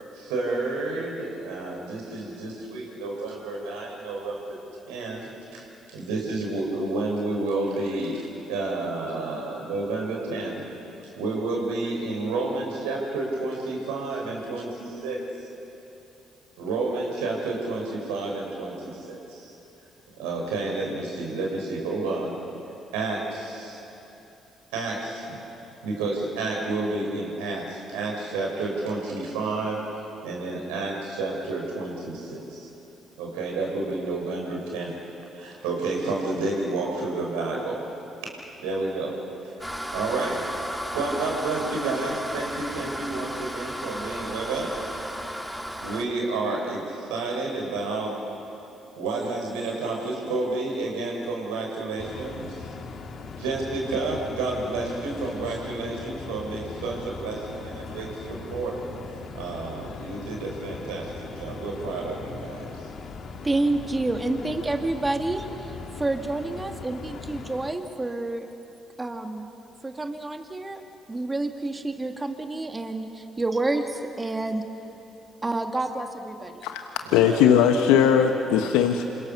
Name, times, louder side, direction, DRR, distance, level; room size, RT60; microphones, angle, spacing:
voice 1, 0.1-4.6 4.9-10.6 11.2-15.2 16.6-19.5 20.1-22.4 22.9-23.8 24.7-25.4 25.8-29.8 30.2-32.7 33.2-35.0 35.3-37.8 38.2-38.3 38.6-39.1 39.4-39.5 39.9-45.0 45.8-48.1 49.0-52.7 53.3-58.8 59.3-62.9 77.0-77.4, right 3 dB, 75° right, 0 dB, 5.6 m, -30 dB
sound 1, 39.6-46.0, equal, 5° right, 3.2 m, -34 dB
sound 2, 52.0-67.7, left 4 dB, 55° left, 2.2 m, -39 dB
voice 2, 63.4-68.5 69.0-69.5 69.8-70.8 71.1-74.7 75.4-76.5, right 2 dB, 20° right, 5 dB, 2.1 m, -28 dB
voice 3, 77.1-79.0, left 8 dB, 75° left, 5 dB, 1.2 m, -18 dB
28.5 x 26.5 x 6.9 m, 2.9 s
hypercardioid pair, 45°, 0 cm